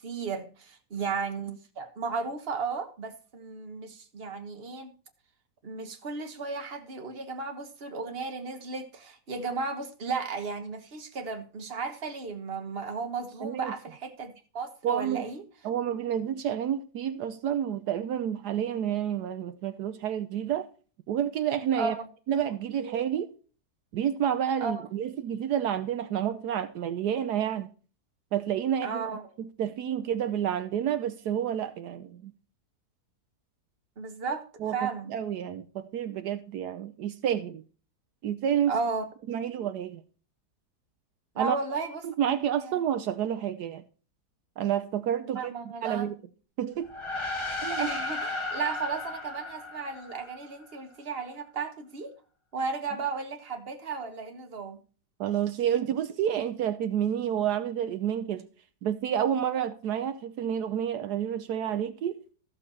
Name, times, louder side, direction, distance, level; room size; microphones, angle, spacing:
voice 1, 0.0-4.9 5.6-15.4 21.8-22.1 24.6-24.8 28.8-29.2 34.0-35.1 38.7-39.0 41.3-42.0 42.6-42.8 45.3-46.1 47.8-52.1 52.5-54.8, right 4 dB, 40° right, 1.6 m, -34 dB
voice 2, 13.4-13.7 14.8-15.3 15.6-20.7 21.1-22.0 22.3-23.3 23.9-27.7 28.3-29.0 29.4-32.3 34.6-37.6 38.2-38.7 39.3-40.0 41.4-41.6 42.0-43.8 44.6-45.5 45.8-46.1 46.6-46.9 47.6-47.9 55.2-58.5 58.8-62.2, right 9 dB, 75° right, 1.3 m, -29 dB
sound 1, 46.8-50.5, left 2 dB, 15° left, 1.7 m, -34 dB
14.0 x 6.9 x 4.2 m
omnidirectional pair, 1.8 m